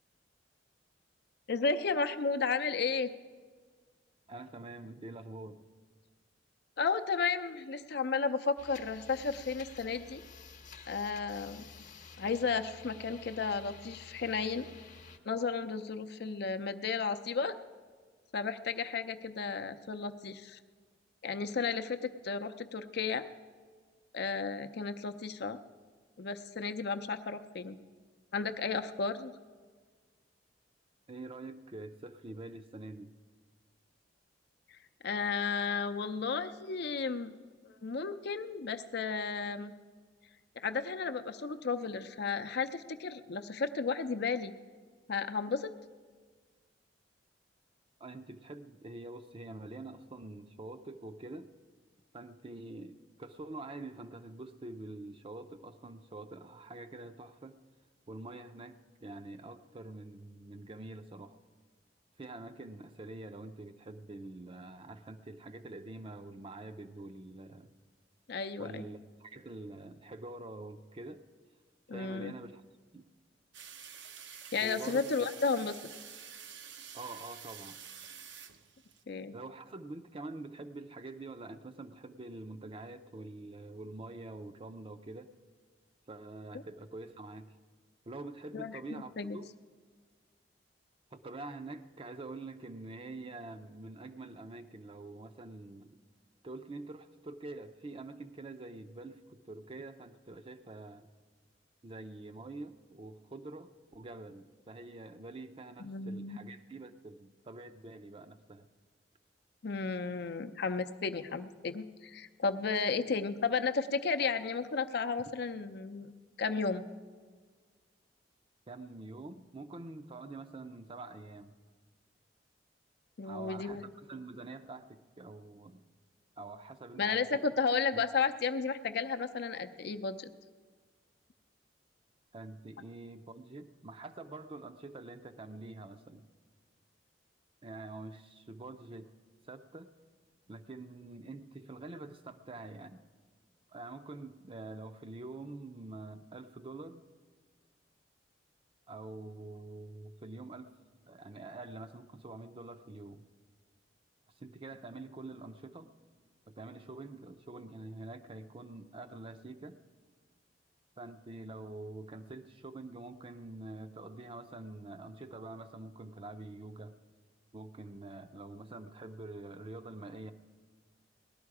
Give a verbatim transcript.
ازيك يا محمود عامل ايه؟ انا تمام. انت ايه الاخبار؟ اه تمام، لسه عمالة بفكر اسافر فين السنة دي. آه عايزة اشوف مكان كده لطيف حنين نظرا للظروف المادية العصيبة، فمحتاجة حاجة كده في اللطيف. يعني السنة اللي فاتت رحت تركيا، آه كانت لطيفة، بس السنة دي بقى مش عارفة اروح فين. عندك اي افكار؟ ايه رايك تسافري بالي السنه دي؟ آه والله ممكن، بس آه عادة أنا ببقى سولو ترافلر، فهل تفتكر لو سافرت لوحدي بالي ه- هنبسط؟ آه، انت بتحب، هي بص هي مليانه اصلا شواطئ وكده. فانت كسولو عادي، فانت هتتبسطي بالشواطئ، اصلا شواطئ حاجه كده تحفه. والميه هناك يعني اكتر من من جميله صراحه. فيها اماكن اثريه لو انت بتحب ال- عارفه انت الحاجات القديمه والمعابد وال أيوة أيوة. والحاجات الحجاره وكده. فهي مليانه مم. بالحاجات دي. يعني لو سافرت وبرضه لوحدي هنبسط. اه اه طبعا. اوكي. لو حسب انت كمان بتحبي الحاجات دي ولا لأ. انت مثلا بتحبي المنتجعات وال... والميه والرمله وكده، فهتبقى كويسه معاكي. ولو بتحبي الطبيعه برضه، محتاجة. فالطبيعه هناك عايز اقول لك ان هي من اجمل الاماكن. لو مثلا انت قلت لي انت رحت تركيا، في اماكن كده زي جبال في تركيا، فانت بتبقى شايفه زي ميه وخضره وجبل. فهي بالي فيها نفس الحاجات دي، بس طبيعه بالي بقى نفسها. مم. حمستني حمستني. طب ايه تاني؟ طب انا تفتكر يعني ممكن اطلعها مثلا كام يوم؟ كام يوم؟ ممكن تقعدي مثلا سبع أيام، أو على ودي، حسب مثلا الميزانية بتاعتك، أو أو حسب ما أنت انا عايز لسه كنت تروحي هقول لك بقى فين. سبع ايام دي محتاجة لها مثلا قد ايه بادجت؟ فأنت إيه بادجت؟ ما حسب برضو الأنشطة اللي أنت تعمليها مثلا. يعني هو مش بادجت ثابتة، لكن أنت في الغالب هتستمتعي يعني. يعني ممكن آه، لو في اليوم آه، ألف دولار، أو في اليوم ألف، يعني أقل مثلا ممكن سبعمية دولار في اليوم. بس انت كده هتعملي كل الأنشطة وتعملي شوبينج. الشوبينج يعني هناك هيكون أغلى سيكة. فانت لو كنسلت الشوبينج ممكن آه، تقضيها مثلا أنشطة بقى. مثلا ممكن تلعبي يوجا، ممكن آه، لو مثلا بتحب الرياضة المائية،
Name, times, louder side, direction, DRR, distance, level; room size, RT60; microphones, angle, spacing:
voice 1, 1.5-3.1 6.8-10.2 10.9-11.6 12.2-14.7 15.2-17.5 18.3-20.6 21.2-23.2 24.1-25.6 26.2-27.8 28.3-29.3 35.0-37.3 37.8-39.7 40.6-44.5 45.1-45.7 68.3-68.9 71.9-72.3 74.5-75.8 79.1-79.3 88.5-89.4 105.8-106.4 109.6-116.1 116.4-116.8 123.2-123.8 127.0-130.3, left 5 dB, 60° left, 9 dB, 0.6 m, -33 dB
voice 2, 4.3-5.6 31.1-33.1 48.0-51.5 52.1-57.6 58.1-61.4 62.2-67.7 68.6-71.2 71.9-72.6 72.9-73.1 74.6-75.1 76.9-77.8 79.3-85.3 86.1-87.5 88.1-89.5 91.1-96.0 96.4-101.1 101.8-108.7 115.2-115.3 118.7-121.6 123.2-125.8 126.4-127.4 132.3-136.3 137.6-139.1 139.5-139.9 140.5-143.1 143.7-147.0 148.9-150.7 151.1-153.3 154.4-155.9 156.5-159.8 161.0-166.9 167.5-170.3, right 2 dB, 30° right, 9 dB, 0.6 m, -46 dB
sound 1, 8.6-15.2, left 4 dB, 45° left, 1.0 m, -52 dB
sound 2, 73.5-79.0, right 7 dB, 75° right, 0.8 m, -49 dB
18.5 x 12.0 x 4.8 m, 1.5 s
head